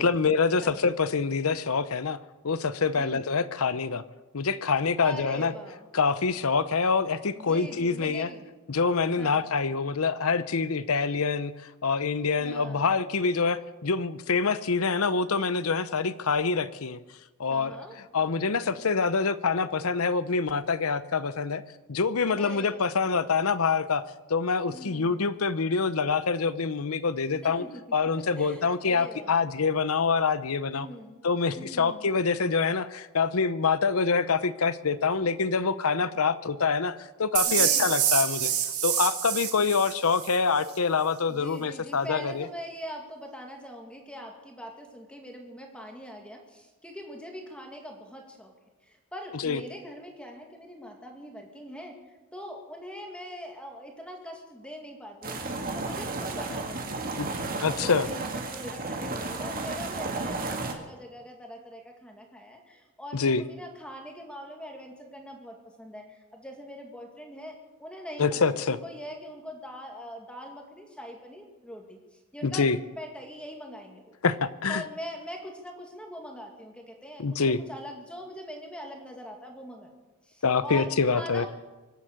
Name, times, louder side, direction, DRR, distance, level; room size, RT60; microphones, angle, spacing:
voice 1, 0.0-2.2 2.4-4.0 4.3-5.5 5.9-8.3 8.7-11.5 11.8-17.0 17.4-17.8 18.1-21.6 21.9-24.0 24.3-27.6 27.9-30.9 31.2-38.5 38.8-42.5 49.3-49.6 57.2-57.3 57.6-58.1 63.1-63.4 68.2-68.8 72.4-72.8 74.2-74.8 77.2-77.6 80.4-81.5, left 5 dB, 75° left, 15 dB, 0.8 m, -26 dB
voice 2, 5.0-5.9 7.3-8.5 9.2-9.5 12.4-12.9 17.5-18.0 22.3-22.9 24.7-25.4 27.4-27.8 28.4-29.3 30.7-31.2 31.6-32.1 37.5-37.9 41.3-48.5 48.8-57.4 57.7-74.2 74.7-79.9 80.2-81.5, equal, 5° left, 2 dB, 2.2 m, -42 dB
sound 1, 37.3-40.4, right 10 dB, 90° right, 2.2 m, -26 dB
sound 2, 55.2-60.7, right 3 dB, 40° right, 1.9 m, -33 dB
25.0 x 8.3 x 6.6 m, 1.2 s
head